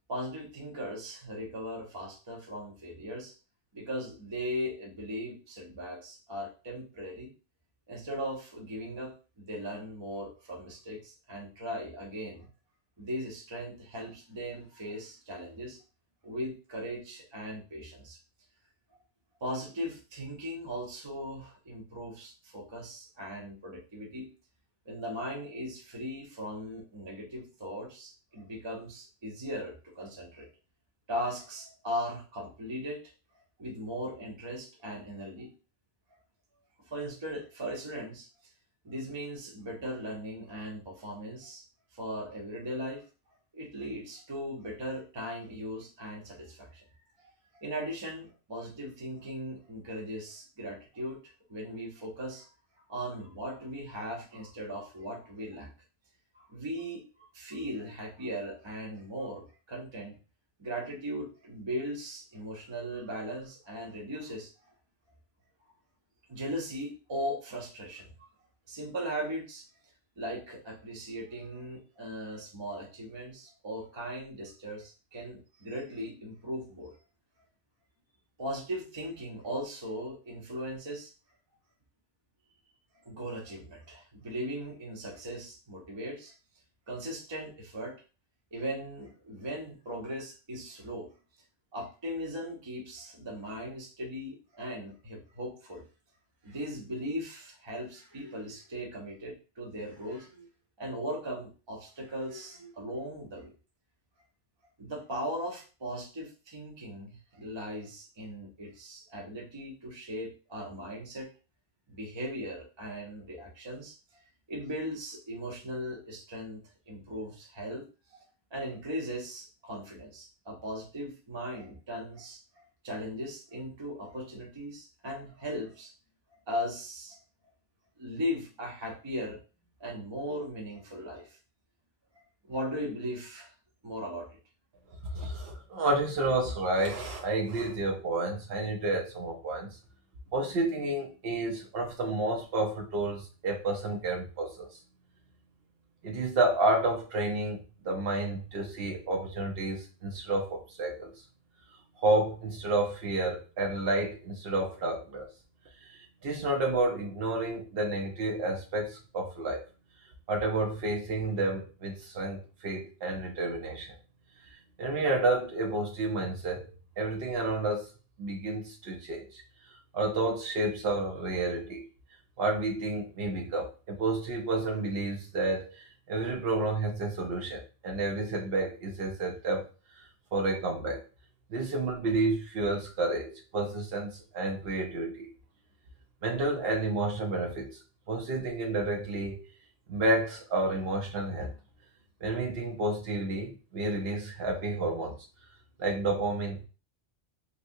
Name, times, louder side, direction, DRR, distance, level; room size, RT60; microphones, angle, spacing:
voice 1, 0.1-3.3 3.7-7.3 7.9-12.5 13.0-15.8 16.2-18.2 19.4-24.3 24.9-30.5 31.1-33.1 33.6-35.5 36.9-38.3 38.8-41.6 41.9-43.0 43.5-46.8 47.6-52.5 52.9-55.7 56.3-60.2 60.6-64.5 66.3-68.3 68.7-69.7 70.2-76.9 78.4-81.1 83.0-86.3 86.9-88.0 88.5-91.1 91.7-95.8 96.4-100.5 100.8-103.5 104.8-111.3 111.9-114.0 114.5-118.2 118.5-125.9 126.5-127.2 128.0-129.4 129.8-131.4 132.5-133.5 133.8-134.4, equal, 25° right, 0 dB, 0.7 m, -38 dB
voice 2, 135.1-139.8 140.3-144.8 146.0-151.1 152.0-155.3 155.8-159.6 160.3-163.9 164.4-166.7 167.0-167.9 168.2-171.8 172.4-179.7 180.0-180.1 180.3-181.0 181.5-185.3 186.2-187.8 188.1-189.5 189.9-191.5 192.2-195.3 195.8-196.6, right 2 dB, 65° right, 1 dB, 0.8 m, -30 dB
4.0 x 2.1 x 2.6 m, 0.33 s
omnidirectional pair, 1.2 m